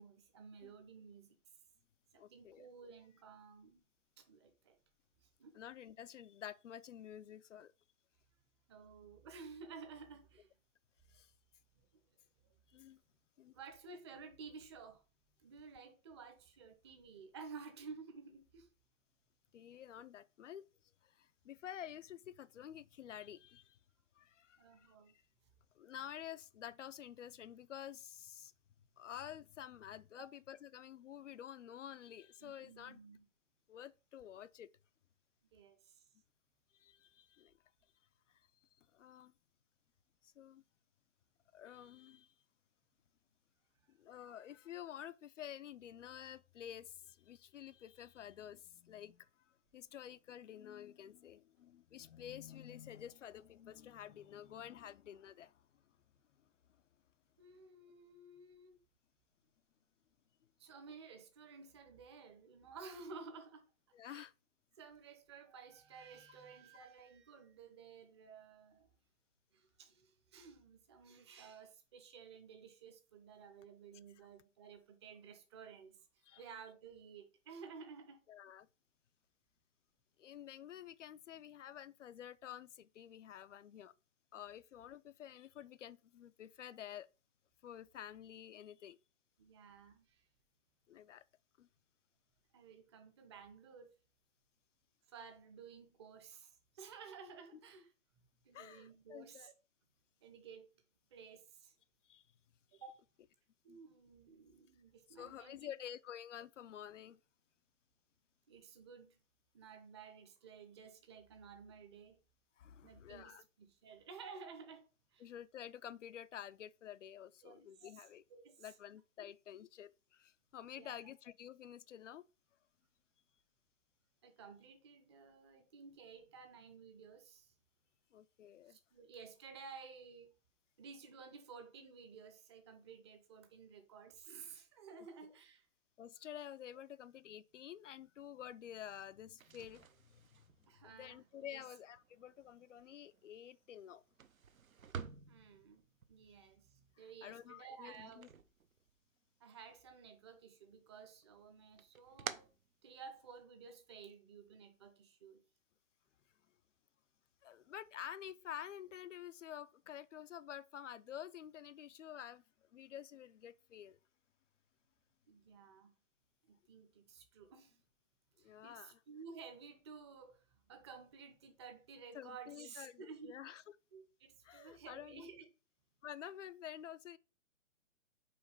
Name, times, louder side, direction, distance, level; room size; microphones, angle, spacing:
voice 1, 0.0-1.4 2.1-3.8 4.2-4.8 5.2-5.6 8.7-10.5 13.5-15.0 15.4-18.7 24.6-25.1 30.2-30.3 32.4-33.2 35.5-36.0 57.4-58.8 60.6-63.6 64.0-64.3 64.8-68.9 69.5-78.2 89.4-90.3 92.5-94.0 95.1-97.9 98.4-99.5 100.2-100.7 101.1-101.8 102.7-103.0 103.6-105.7 108.5-109.2 109.5-112.2 112.8-115.2 117.4-117.7 118.3-118.7 120.7-121.0 124.2-127.5 128.7-130.3 130.8-135.7 140.7-141.6 145.3-145.8 146.1-148.3 149.4-152.5 152.8-155.4 165.3-165.9 166.5-167.8 168.4-173.4 173.9-175.4, right 5 dB, 20° right, 0.6 m, -54 dB
voice 2, 2.1-2.7 5.5-7.7 11.1-11.3 12.7-13.0 13.4-13.5 19.5-20.6 21.0-23.8 24.1-25.2 25.7-28.5 29.0-33.0 33.7-34.7 36.7-37.5 38.3-39.3 40.2-40.6 41.5-42.3 43.9-55.7 63.9-64.3 76.2-76.4 78.3-78.7 80.2-83.9 84.3-87.1 87.6-89.0 90.9-91.2 91.6-91.7 98.5-99.5 102.0-102.3 102.7-102.8 103.7-103.8 105.1-107.2 112.6-113.4 115.2-118.2 118.6-122.2 128.1-128.8 136.0-140.5 140.8-144.0 147.0-148.3 157.4-164.0 168.4-169.0 172.1-173.6 174.4-175.3 176.0-177.2, left 10 dB, 65° left, 0.5 m, -50 dB
sound 1, 139.3-149.3 149.6-150.4 150.8-153.4, right 7 dB, 90° right, 0.8 m, -52 dB
5.0 x 3.8 x 5.4 m
hypercardioid pair, 145°, 40 cm